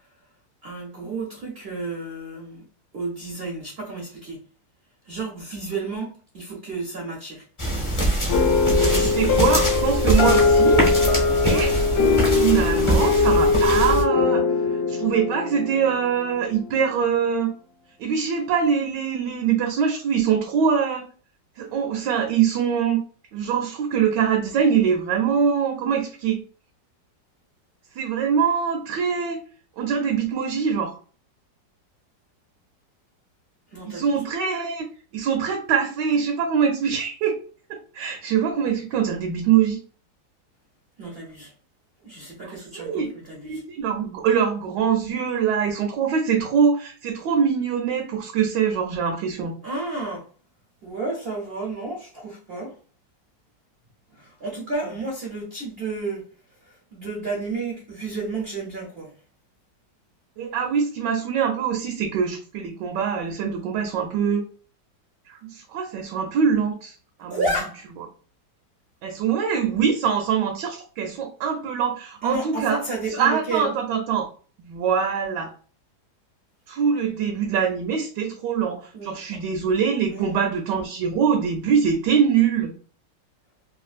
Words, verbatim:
un gros truc euh, au design. Je sais pas comment expliquer. Genre, visuellement, il faut que ça m'attire. C'est quoi? Je pense que moi aussi. Et finalement, ça m'a pas... Je trouvais pas que c'était euh, hyper... Euh... Et puis, je sais pas, les, les, les, les personnages, je trouve, ils sont trop... Euh... Oh, ça, ils sont... Genre, je trouve que le chara design, il est vraiment... Comment expliquer? C'est vraiment très... On dirait des bitmojis, genre. Non, ils sont très... Ils sont très tassés, je sais pas comment expliquer. Je sais pas comment expliquer, on dirait des bitmojis. Non, t'abuses. Je sais pas qu'est-ce que tu racontes, mais t'abuses. Leurs, leurs grands yeux, là, ils sont trop... En fait, c'est trop... C'est trop mignonnet pour ce que c'est, genre, j'ai l'impression. Ah, ouais, ça va, non, je trouve pas. En tout cas, moi, c'est le type de... de d'animé visuellement que j'aime bien, quoi. Et, ah oui, ce qui m'a saoulé un peu aussi, c'est que je trouve que les combats, les scènes de combat, elles sont un peu... Je crois qu'elles sont un peu lentes, à mon avis, tu vois. Elles sont, ouais, oui, sans, sans mentir, je trouve qu'elles sont un peu lentes. En non, tout en cas, fait, ça dépend ah, attends, attends, attends, attends. Voilà. Tout le début de l'animé, c'était trop lent. Genre, je suis désolée, les combats de Tanjiro, au début, c'était nul.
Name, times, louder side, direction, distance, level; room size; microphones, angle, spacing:
voice 1, 0.6-2.6 2.9-4.4 5.0-7.4 8.8-9.4 33.7-34.2 41.0-41.5 42.0-43.6 49.6-50.3 50.8-52.7 54.1-56.2 56.6-59.1 67.3-67.8 72.2-73.7 78.9-79.1 80.1-80.3, right 3 dB, 60° right, 0.6 m, -31 dB
sound 1, 7.6-14.0, right 1 dB, 30° left, 0.6 m, -23 dB
sound 2, 8.3-16.8, left 4 dB, 70° left, 1.0 m, -21 dB
voice 2, 8.8-10.8 11.4-11.7 12.3-14.4 14.9-17.5 18.0-21.1 21.6-23.0 23.3-26.4 28.0-29.4 29.8-31.0 33.9-34.9 35.1-37.4 37.7-39.8 42.8-43.1 43.4-49.6 60.4-64.4 65.4-66.9 67.2-67.5 69.0-72.8 73.1-74.3 74.6-75.5 76.7-82.7, right 7 dB, 75° right, 1.2 m, -23 dB
3.2 x 2.4 x 2.4 m
omnidirectional pair, 2.0 m